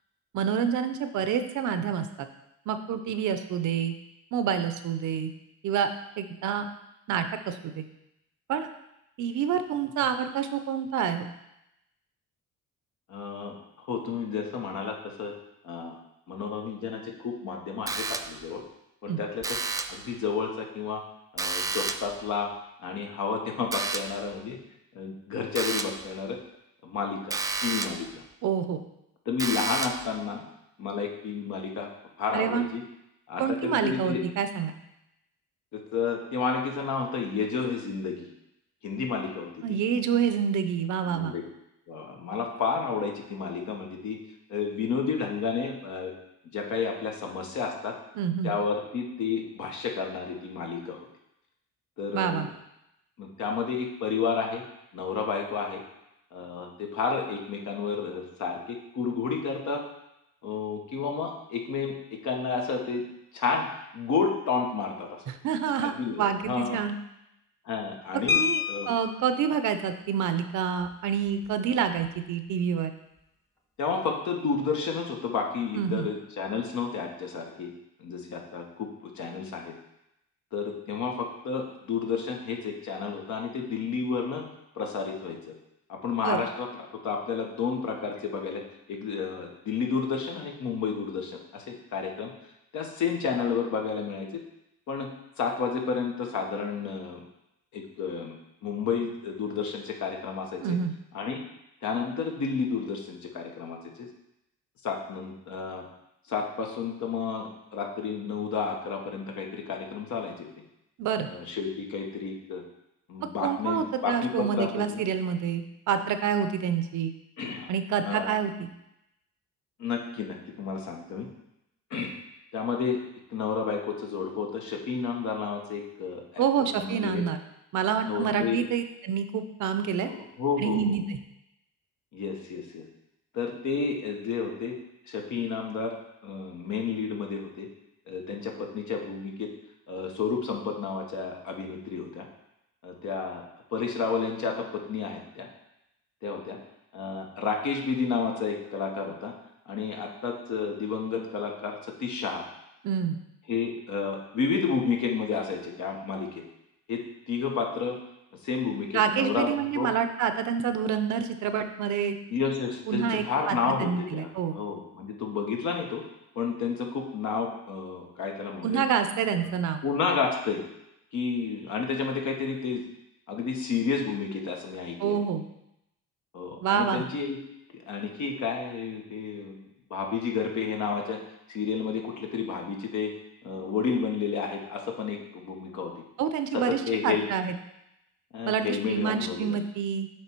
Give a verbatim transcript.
मनोरंजनाचे बरेचसे माध्यम असतात. मग तो टीव्ही असू दे, मोबाईल असू दे किंवा एकदा नाटक असू दे. पण टीव्हीवर तुमचा आवडता शो कोणता आहे हो? अ, हो, तुम्ही जसं म्हणालात तसं अ, मनोरंजनाचे खूप माध्यमं आहेत आपल्याजवळ. पण हं. त्यातल्या त्यात अगदी जवळचा किंवा अ, स्वस्तातला आणि हवं तेव्हा बघता येणारा म्हणजे अ, घरच्या घरी बघता येणारं मालिका, टीव्ही मालिका. हो, हो. तर मी लहान असताना मला एक टीव्ही मालिका फार अरे वाह! आवडायची. आता कोणती कधी-कधी मालिका ते होती काय सांगाल? त्याचं त्या मालिकेचं नाव होतं ये जो है जिंदगी. हिंदी मालिका होती ती. ये जो है जिंदगी. वाह, वाह, वाह! जिंदगी. वाह! मला फार आवडायची ती मालिका. म्हणजे ती अ, विनोदी ढंगाने अ, ज्या काही आपल्या समस्या असतात, हं, हं. त्यावरती ती भाष्य करणारी ती मालिका होती. तर वाह, वाह! अ, त्यामध्ये एक परिवार आहे, नवरा-बायको आहे. अ, ते फार एकमेकांवर अ, सारखे कुरघोडी करतात अ, किंवा मग एकमे एकांना असं ते छान गोड टॉन्ट मारतात असं. अगदी वाह! किती हां, छान. हां मग आणि तुम्ही अ अ, कधी बघायचात ती मालिका आणि कधी लागायची ती टीव्हीवर? तेव्हा फक्त दूरदर्शनच होतं. बाकी हं, हं. इतर चॅनल्स नव्हते आजच्यासारखे. जसे आता खूप चॅनल्स आहेत. तर तेव्हा फक्त दूरदर्शन हेच एक चॅनल होतं आणि ते दिल्लीवरनं प्रसारित व्हायचं. आपण बरं. महाराष्ट्रात राहतो, तर आपल्याला दोन प्रकारचे बघायला एक अ, दिल्ली दूरदर्शन आणि एक मुंबई दूरदर्शन असे कार्यक्रम त्या सेम चॅनलवर बघायला मिळायचे. पण सात वाजेपर्यंत साधारण अ, एक अ, मुंबई दूरदर्शनचे कार्यक्रम हं, असायचे हं. आणि त्यानंतर दिल्ली दूरदर्शनचे कार्यक्रम असायचे. सात नंत अ, सात पासून तर मग रात्री नऊ, दहा, अकरा पर्यंत काहीतरी कार्यक्रम चालायचे ते. बरं. अ, शेवटी काहीतरी एक अ, मग कोण-कोण बातम्या होतं त्या बातमीपत्र शोमध्ये किंवा असायचं. सीरियलमध्ये? पात्र काय होती त्यांची? आणि कथा अ, काय होती? नक्की, नक्की तुम्हाला सांगतो मी. त्यामध्ये एक नवरा-बायकोचं जोडपं होतं. शफी इनामदार नावाचे एक अ, हो, हो. ॲक्टर शफी म्हणून निघायचे. इनामदार. मला वाटतं हो, ते मराठीतही त्यांनी खूप काम केलंय हो, आणि हो, हो. हिंदीतही. Yes, yes, yes. तर ते अ, जे होते शफी इनामदार अ, मेन लीडमध्ये होते. अ, त्यांच्या पत्नीच्या भूमिकेत अ, स्वरूप संपत नावाच्या अभिनेत्री होत्या. अ, त्या परेश रावल यांच्या आता पत्नी आहेत त्या. त्या होत्या. अ, राकेश बेदी नावाचा एक कलाकार होता आणि आत्ताच अ, दिवंगत कलाकार सतीश शहा हं. हे अ, विविध भूमिकेमध्ये असायचे त्या मालिकेत. हे तिघं पात्र सेम भूमिकेत राकेश बेदी म्हणजे नवरा-बायको मला वाटतं आता त्यांचा धुरंधर चित्रपटमध्ये येस, येस. पुन्हा त्यांचं एक फार पात्र नाव त्यांनी होते केलंय. त्या. हो. हो, म्हणजे तो बघितला नाही तो, पण त्यांचं खूप नाव अ, काय त्याला पुन्हा म्हणूयात गाजतंय अ, त्यांचं नाव. पुन्हा गाजतंय, की आणि त्याच्यामध्ये काहीतरी ते अगदी सीरियस भूमिकेत आहे असं मी हो, ऐकलंय. हो. हो वाह, आणि वाह! त्यांची एक आणखी काय ते भाभीजी घर पे है नावाच्या सीरियलमध्ये कुठल्यातरी भाभीचे ते अ, वडील बनलेले आहेत, असं पण एक भूमिका होती. हो, त्यांची सतत बरीचशी ते हेल पात्र आहेत. अ, मला वाटतं हेल्मेट श्रीमान घालून वगैरे. श्रीमती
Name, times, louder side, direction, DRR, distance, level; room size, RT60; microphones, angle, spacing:
voice 1, 0.3-2.0 2.7-3.9 4.3-5.3 5.6-5.9 6.2-6.7 7.1-7.9 8.5-8.7 9.2-11.3 19.1-19.2 28.4-28.8 32.3-32.7 33.4-34.7 39.6-41.3 48.2-48.5 52.1-52.5 65.3-67.0 68.3-72.9 75.8-76.1 86.2-86.4 100.6-100.9 111.0-111.3 113.4-117.1 117.7-118.7 126.4-127.4 127.7-130.1 130.6-131.2 152.8-153.2 158.9-162.2 162.9-164.6 168.6-169.8 175.0-175.4 176.6-177.0 186.2-187.5 188.5-190.1, right 8 dB, 75° right, 9 dB, 0.6 m, -28 dB
voice 2, 13.1-13.5 13.9-15.3 15.6-16.0 16.3-18.6 19.0-19.6 19.9-21.0 21.3-22.5 22.8-24.6 24.9-26.4 26.8-28.2 29.3-30.4 30.8-31.9 32.2-32.8 33.3-34.2 35.7-38.3 38.8-39.5 41.1-41.4 41.9-44.2 44.5-46.1 46.5-47.9 48.4-51.0 52.0-52.5 53.2-54.6 54.9-55.8 56.3-59.8 60.4-63.0 63.3-63.7 63.9-65.2 65.8-66.8 67.7-68.9 73.8-77.7 78.0-78.9 79.2-79.7 80.5-84.4 84.7-85.4 85.9-86.7 87.0-88.6 88.9-92.3 92.7-94.4 94.9-95.1 95.4-97.2 97.7-100.8 101.1-101.4 101.8-104.1 104.8-105.8 106.3-110.5 111.3-112.6 113.1-115.0 117.4-117.7 118.0-118.3 119.8-121.3 121.9-122.1 122.5-123.0 123.3-127.2 128.1-128.6 130.0-131.0 132.1-132.8 133.3-134.8 135.1-135.9 136.2-137.7 138.1-139.5 139.9-142.3 142.8-143.4 143.7-145.5 146.2-146.6 146.9-149.3 149.7-152.4 153.5-156.4 156.9-158.0 158.4-159.9 162.3-166.0 166.4-168.8 169.3-169.5 169.8-170.6 171.1-172.8 173.3-175.2 176.3-177.4 177.9-179.6 179.9-181.2 181.5-183.1 183.4-185.9 186.5-187.3 188.3-189.6, left 5 dB, 70° left, 2 dB, 1.1 m, -31 dB
sound 1, 17.9-18.5 19.4-20.1 21.4-22.2 23.7-24.3 25.6-26.1 27.3-28.1 29.4-30.1, right 3 dB, 10° right, 0.3 m, -31 dB
sound 2, 68.3-69.4 70.8-70.9 71.3-71.5 71.8-72.1, left 6 dB, 10° left, 0.7 m, -28 dB
7.5 x 3.2 x 4.5 m, 0.84 s
cardioid pair, 90°, 30 cm